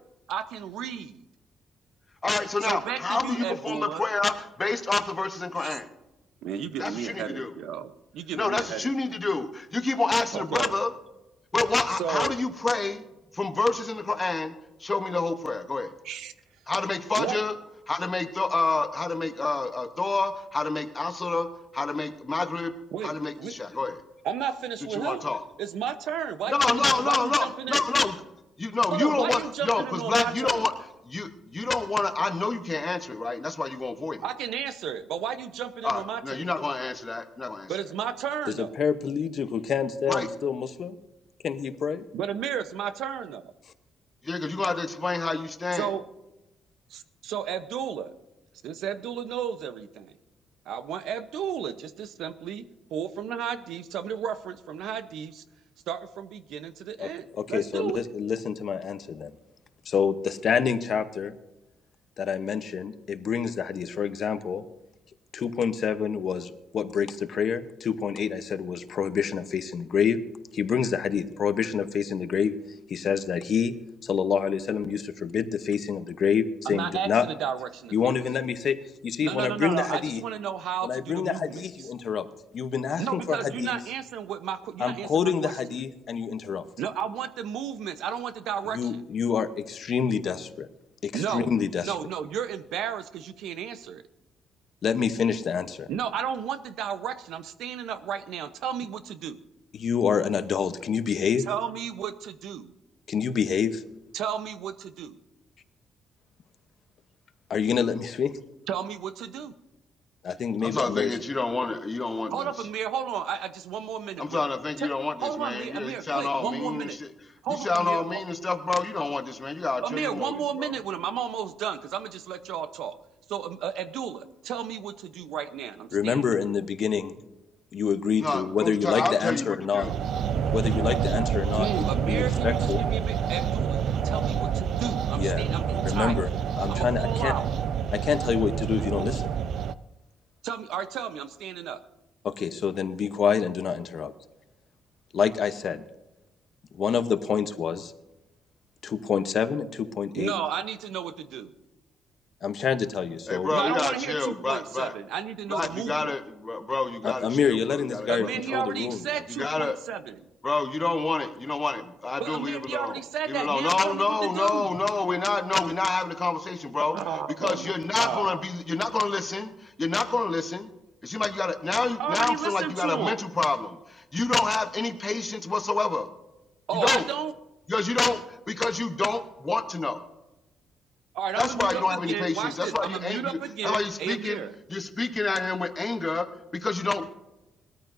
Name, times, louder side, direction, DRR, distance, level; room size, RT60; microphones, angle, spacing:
voice 1, 0.3-1.2 2.6-4.0 5.6-5.8 6.4-8.9 10.3-10.8 12.0-12.3 16.0-16.3 17.2-17.4 22.9-23.5 24.2-25.3 25.6-27.8 28.9-30.7 34.2-36.5 37.7-38.8 42.1-43.4 45.8-46.0 46.9-48.1 48.6-50.1 50.7-52.6 52.9-55.4 55.9-58.0 76.6-78.1 79.2-81.9 83.0-85.5 86.8-89.0 91.1-91.5 91.8-94.0 95.9-99.4 101.5-102.7 104.1-105.2 108.7-109.5 112.3-114.4 114.8-114.9 115.2-117.0 117.4-118.2 119.8-123.0 123.3-125.7 126.0-126.2 131.6-136.3 136.7-137.5 140.4-141.8 150.1-151.5 153.5-156.1 158.1-160.2 162.2-164.7 166.9-168.4 172.0-173.2 176.7-177.3 181.1-184.5, right 8 dB, 85° right, 12 dB, 0.8 m, -33 dB
voice 2, 2.2-5.9 6.8-7.5 8.4-10.9 11.5-13.1 13.3-14.5 14.8-15.9 16.7-17.6 17.9-21.5 21.7-22.7 23.0-24.0 24.9-25.4 26.5-28.1 28.6-30.7 31.1-34.2 35.8-37.7 40.1-40.3 44.3-45.9 110.6-112.5 114.2-117.1 117.5-120.7 128.2-129.9 153.3-154.9 155.5-158.6 159.3-159.8 160.4-163.0 163.3-167.0 167.4-170.7 171.0-176.1 176.7-177.1 177.7-180.0 181.4-183.4 183.6-184.4 184.7-187.0, left 3 dB, 20° left, 8 dB, 0.9 m, -28 dB
voice 3, 38.5-40.9 41.4-42.0 57.0-57.1 57.3-59.3 59.9-61.3 62.2-64.6 65.3-70.2 70.5-72.6 72.9-73.7 74.0-77.2 77.9-78.8 79.0-80.2 80.8-82.3 82.5-83.7 84.8-86.6 88.7-90.7 91.0-91.9 94.8-95.9 99.7-101.5 103.1-103.8 107.5-108.3 110.2-111.1 125.9-127.1 127.7-129.9 130.5-131.7 132.1-132.9 135.2-135.5 135.8-136.3 136.6-137.3 137.9-139.2 142.2-144.1 145.1-145.8 146.7-147.9 148.8-150.3 152.4-153.5 157.0-159.2, left 7 dB, 45° left, 11 dB, 0.8 m, -27 dB
sound 1, 129.8-139.7, right 8 dB, 60° right, 0.5 m, -27 dB
20.5 x 13.5 x 2.6 m, 0.99 s
cardioid pair, 165°, 0 cm